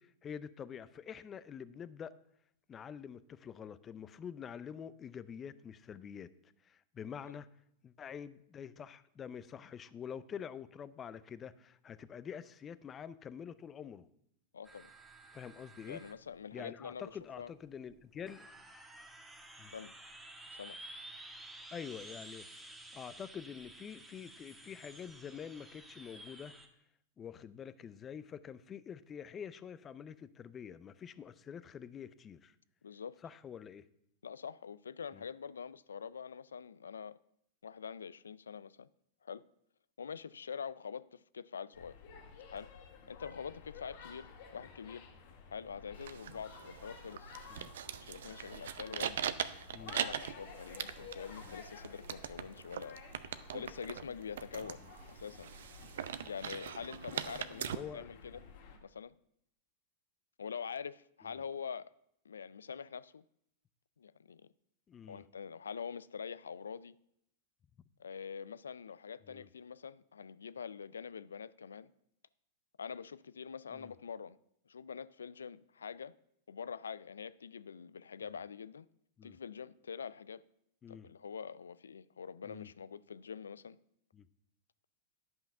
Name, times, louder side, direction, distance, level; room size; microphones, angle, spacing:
voice 1, 0.0-2.1 2.7-6.3 6.6-7.5 7.8-14.1 15.3-16.0 16.5-18.5 19.6-19.7 21.7-26.5 27.2-32.5 33.2-33.8 35.1-35.2 47.5-47.7 49.7-50.0 51.4-51.6 54.6-54.7 57.6-58.1 64.9-65.2 69.3-69.5 73.7-73.9 79.2-79.4 80.8-81.1 82.5-82.7 84.1-84.3, left 7 dB, 25° left, 0.5 m, -47 dB
voice 2, 14.5-14.9 15.9-17.1 17.4-17.5 19.7-19.9 20.5-20.8 32.8-33.2 34.2-37.2 37.6-38.9 39.2-39.4 40.0-42.0 42.5-42.7 43.1-45.1 45.5-47.3 48.0-49.2 49.8-53.0 53.5-55.5 56.3-58.4 58.8-59.2 60.4-61.9 62.2-63.2 64.0-64.5 65.1-67.0 68.0-71.9 72.8-74.4 74.7-76.1 76.5-78.9 79.2-80.4 80.9-83.8, left 6 dB, 85° left, 0.3 m, -45 dB
sound 1, 14.6-26.7, right 1 dB, 10° right, 1.2 m, -52 dB
sound 2, 41.7-58.8, left 6 dB, 60° left, 1.8 m, -53 dB
sound 3, 45.9-57.7, right 9 dB, 75° right, 0.5 m, -41 dB
10.5 x 5.7 x 5.4 m
hypercardioid pair, 105°, 0 cm